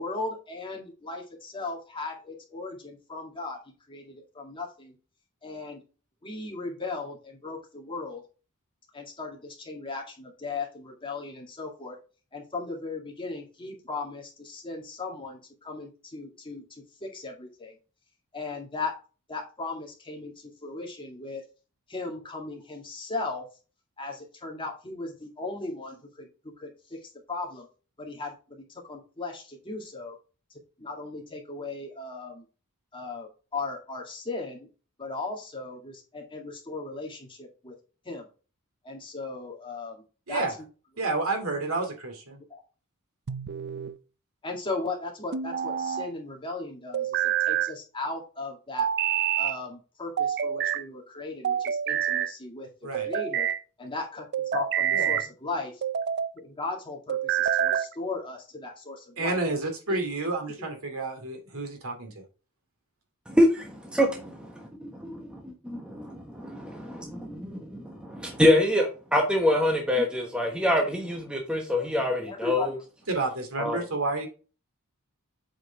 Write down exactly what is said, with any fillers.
world and life itself had its origin from God. He created it from nothing. And we rebelled and broke the world and started this chain reaction of death and rebellion and so forth. And from the very beginning, he promised to send someone to come in to, to, to fix everything. And that, that promise came into fruition with him coming himself. As it turned out, he was the only one who could who could fix the problem. But he had, but he took on flesh to do so, to not only take away um, uh, our our sin, but also res- and, and restore relationship with him. And so, um, that's, yeah, yeah. Well, I've heard it. I was a Christian. And so, what that's what that's what sin and rebellion does is it takes us out of that um, purpose for which we were created, which is intimacy with the right. Creator, and that cuts us off from the source of life. And God's whole purpose is to restore us to that source of life. Anna, is this for you? I'm just trying to figure out who who's he talking to. Yeah, he. I think what Honey Badger is like, he already he used to be a Christian, so he already knows about this. Remember, um, so why?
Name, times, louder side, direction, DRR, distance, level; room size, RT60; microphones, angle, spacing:
voice 1, 0.0-3.6 3.9-4.9 5.4-5.8 6.2-8.2 8.9-12.0 12.3-17.8 18.3-18.9 19.3-21.4 21.9-23.5 24.0-26.3 26.6-27.7 28.0-30.2 30.5-32.4 32.9-34.7 35.0-37.7 38.0-38.3 38.8-40.0 40.3-40.4 42.5-42.6 44.4-48.9 49.4-53.5 53.8-54.3 54.5-55.8 56.3-59.4 59.9-60.0 72.3-72.8, left 3 dB, 25° left, 0 dB, 2.1 m, -37 dB
voice 2, 41.0-42.4 52.8-53.1 54.9-55.1 59.2-62.2 73.1-74.3, right 3 dB, 70° right, 4 dB, 2.6 m, -30 dB
sound 1, 43.3-44.0 45.3-46.1 46.9-47.7 48.8-49.6 50.2-50.8 51.4-52.3 52.9-53.6 54.3-55.3 55.8-56.3 57.1-57.9, right 9 dB, 50° right, 0.5 m, -27 dB
voice 3, 63.3-64.5 65.7-72.8 73.6-73.8, left 1 dB, 5° right, 1 dB, 1.2 m, -25 dB
7.8 x 5.1 x 3.5 m, 0.35 s
head